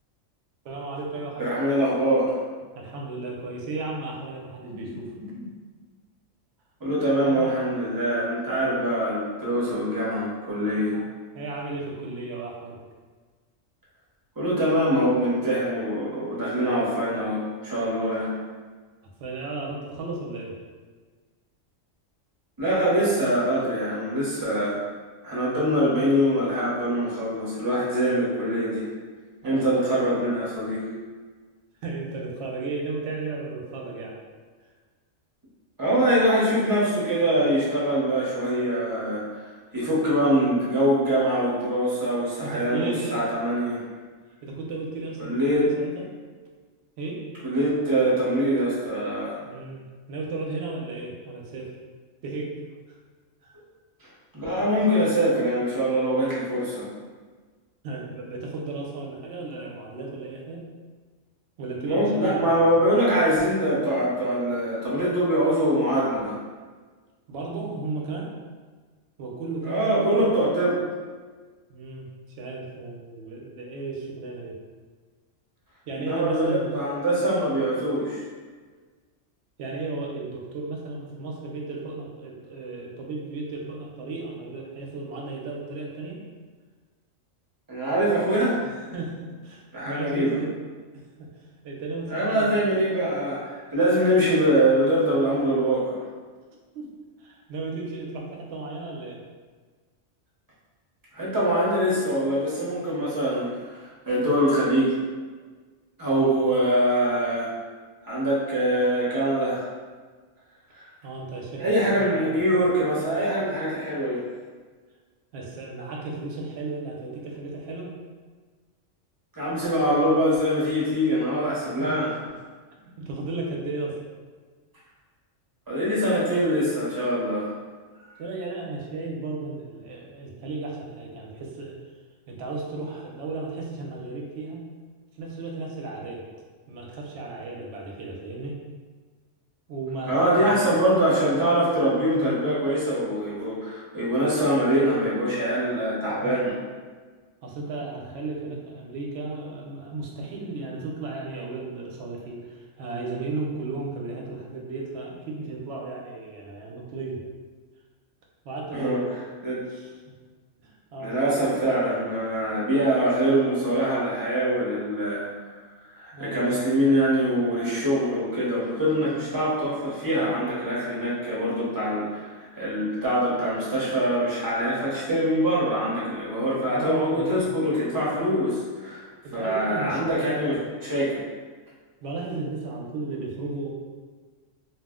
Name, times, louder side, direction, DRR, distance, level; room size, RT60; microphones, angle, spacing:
voice 1, 0.6-1.5 2.7-5.1 7.3-7.4 10.9-11.1 11.3-12.8 19.2-20.5 29.4-30.2 31.8-34.2 42.4-43.2 44.4-46.1 47.0-47.2 49.4-49.8 50.1-51.7 52.2-52.5 53.4-53.5 57.8-60.6 61.6-62.7 67.3-68.3 69.2-70.4 71.7-74.6 75.9-76.6 79.6-86.2 88.7-90.6 90.9-92.8 94.2-94.3 96.7-96.9 97.2-99.2 106.1-106.3 111.0-112.4 115.3-118.0 121.8-122.0 122.8-124.0 128.2-131.8 132.3-134.7 135.2-136.2 136.7-138.6 139.7-140.6 142.1-142.4 146.1-146.4 147.4-157.2 158.4-159.2 159.7-160.0 160.6-161.1 166.1-166.6 176.6-177.5 179.2-180.5 182.0-183.7, right 3 dB, 65° right, -1 dB, 0.8 m, -34 dB
voice 2, 1.4-2.4 5.2-5.4 6.8-11.0 14.4-18.3 22.6-24.8 25.2-28.9 29.4-30.8 35.8-39.2 39.7-43.8 45.2-45.7 47.4-49.4 54.3-56.9 61.9-66.3 69.6-70.8 76.0-78.2 87.7-88.6 89.7-90.4 92.1-96.0 101.1-103.8 104.1-104.9 106.0-107.5 108.0-109.7 110.8-110.9 111.6-114.2 119.4-122.1 125.7-127.5 140.1-146.6 158.7-159.0 159.4-159.6 161.0-165.5 166.0-172.3 172.5-179.0 179.3-181.2, right 1 dB, 20° right, -7 dB, 0.7 m, -24 dB
2.4 x 2.0 x 3.5 m, 1.4 s
omnidirectional pair, 1.3 m